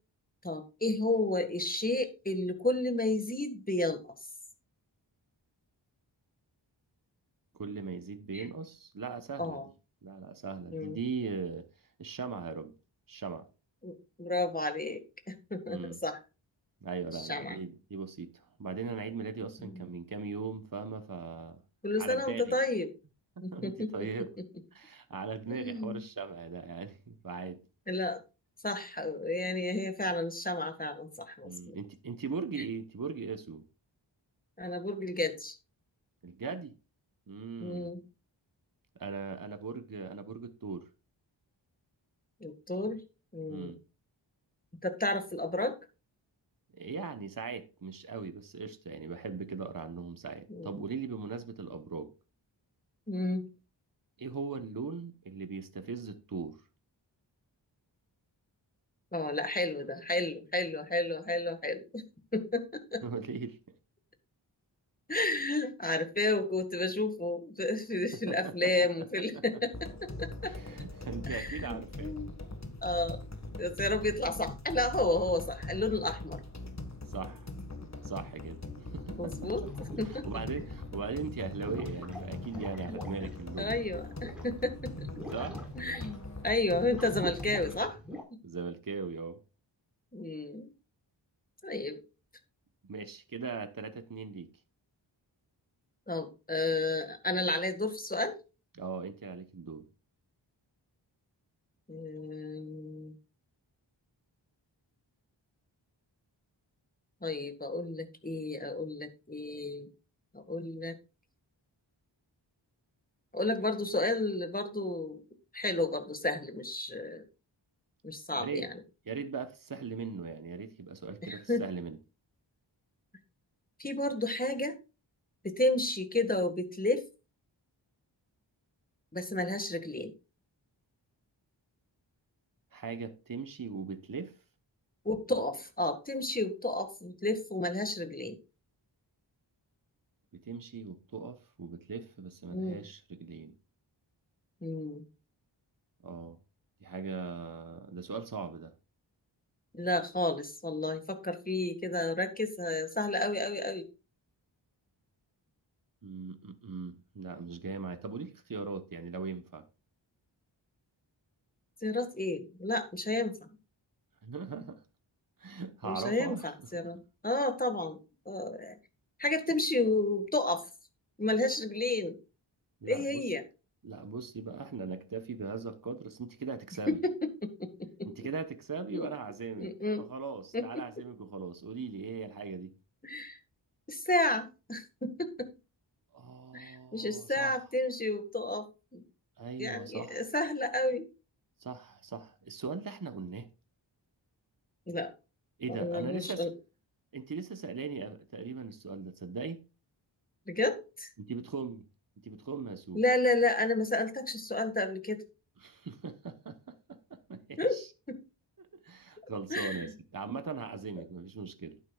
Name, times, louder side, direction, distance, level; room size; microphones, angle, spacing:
voice 1, 0.4-4.0 8.3-8.5 9.4-9.6 10.7-11.0 13.8-16.2 17.2-17.6 19.7-19.9 21.8-22.9 23.4-24.1 25.5-26.0 27.9-28.2 28.6-31.8 32.6-32.7 34.6-35.6 37.6-38.0 42.4-43.0 43.3-43.8 44.8-45.8 50.5-50.7 53.1-53.5 59.1-62.0 62.3-63.0 65.1-70.5 71.3-72.3 72.8-73.2 73.6-76.4 79.2-79.6 80.0-80.3 82.9-83.0 83.6-85.1 85.8-88.0 88.3-88.4 90.1-90.7 91.6-92.0 96.1-98.4 101.9-103.2 107.2-109.9 110.3-110.9 113.3-115.2 115.5-117.2 118.0-118.7 121.2-121.6 123.8-124.8 125.4-127.0 129.1-130.1 135.1-138.4 142.5-142.8 144.6-145.0 149.7-153.8 161.8-163.4 165.8-168.0 168.3-168.8 169.2-170.7 171.2-172.2 172.8-173.4 176.9-177.7 178.9-179.1 179.6-180.1 180.5-180.8 183.0-183.4 183.9-185.5 186.5-189.0 189.6-191.0 194.9-195.1 195.7-196.5 200.5-201.1 202.9-205.2 207.6-208.2 209.5-209.9, left 2 dB, 20° left, 1.8 m, -32 dB
voice 2, 7.5-9.7 10.0-11.7 12.0-12.7 13.1-13.5 15.7-16.0 16.8-21.6 22.0-22.5 23.5-24.4 24.7-27.6 31.4-33.6 36.2-36.7 37.3-37.9 39.0-40.9 43.5-43.8 46.8-52.1 54.2-56.6 63.0-63.7 68.3-68.7 69.3-69.4 70.4-72.1 77.1-77.5 78.0-79.5 80.1-83.8 85.3-85.9 88.4-89.4 92.8-94.5 98.7-99.9 118.3-118.7 119.1-122.0 132.7-134.3 140.3-143.5 146.0-146.4 146.8-148.7 156.0-159.7 164.2-164.8 165.4-166.5 172.8-173.2 173.8-177.0 178.0-179.7 180.0-182.7 186.1-187.6 189.4-190.2 191.6-193.5 195.6-196.5 197.1-199.6 201.2-201.8 202.2-203.0 205.6-207.9 208.6-211.8, right 5 dB, 45° right, 1.1 m, -39 dB
sound 1, 69.7-87.8, left 2 dB, 35° left, 1.7 m, -42 dB
musical bubbles, 79.5-80.9 81.3-88.2, left 1 dB, ahead, 4.9 m, -44 dB
11.0 x 9.8 x 2.4 m
wide cardioid pair, 50°, 47 cm